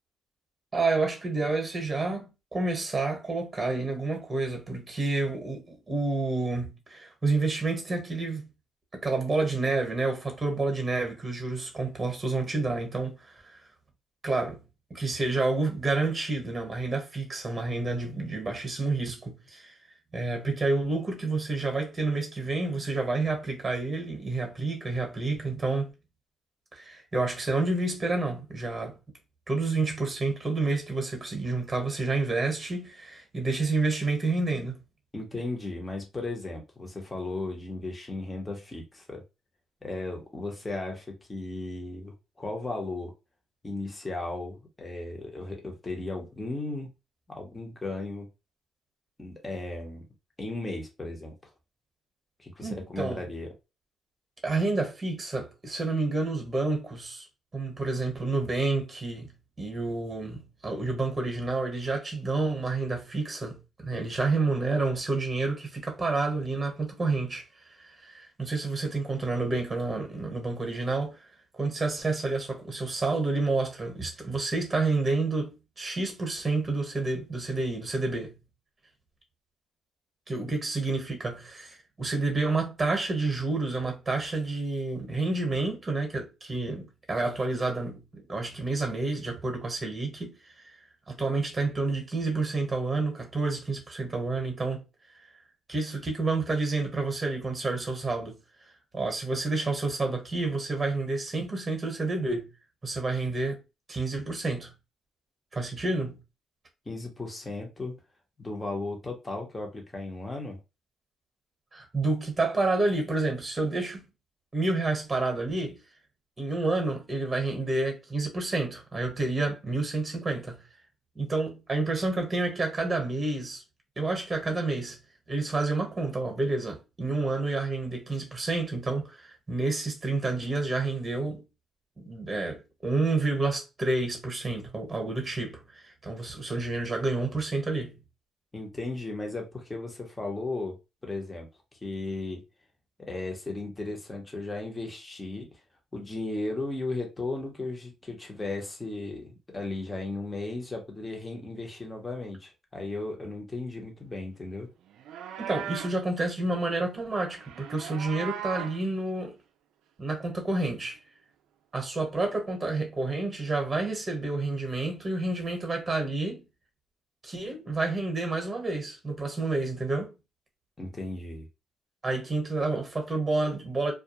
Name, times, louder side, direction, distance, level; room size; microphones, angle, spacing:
voice 1, 0.7-8.5 8.9-13.3 14.2-14.6 14.9-19.7 20.1-25.9 26.7-29.0 29.5-34.8 52.6-53.2 54.4-57.2 57.5-67.4 68.0-71.2 71.5-78.4 80.3-90.3 91.1-94.8 95.7-98.3 98.9-102.5 102.8-103.6 103.9-104.7 105.5-106.2 111.7-114.0 114.5-115.8 116.4-120.6 121.1-123.6 124.0-125.0 125.3-131.4 132.0-138.0 155.4-159.4 160.0-161.0 161.7-166.4 167.2-170.1 172.0-173.9, right 3 dB, 25° right, 1.0 m, -29 dB
voice 2, 35.1-39.2 39.8-43.1 43.6-46.9 47.3-48.3 49.2-50.0 50.4-51.5 52.4-53.5 106.9-108.0 108.4-110.6 138.5-140.8 141.0-142.4 143.0-145.5 145.9-154.7 170.8-171.5, left 2 dB, 20° left, 0.9 m, -35 dB
Livestock farm animals working animals, 154.9-156.0 157.3-158.8, right 10 dB, 85° right, 0.3 m, -38 dB
2.3 x 2.2 x 2.8 m
cardioid pair, 90°, 0 cm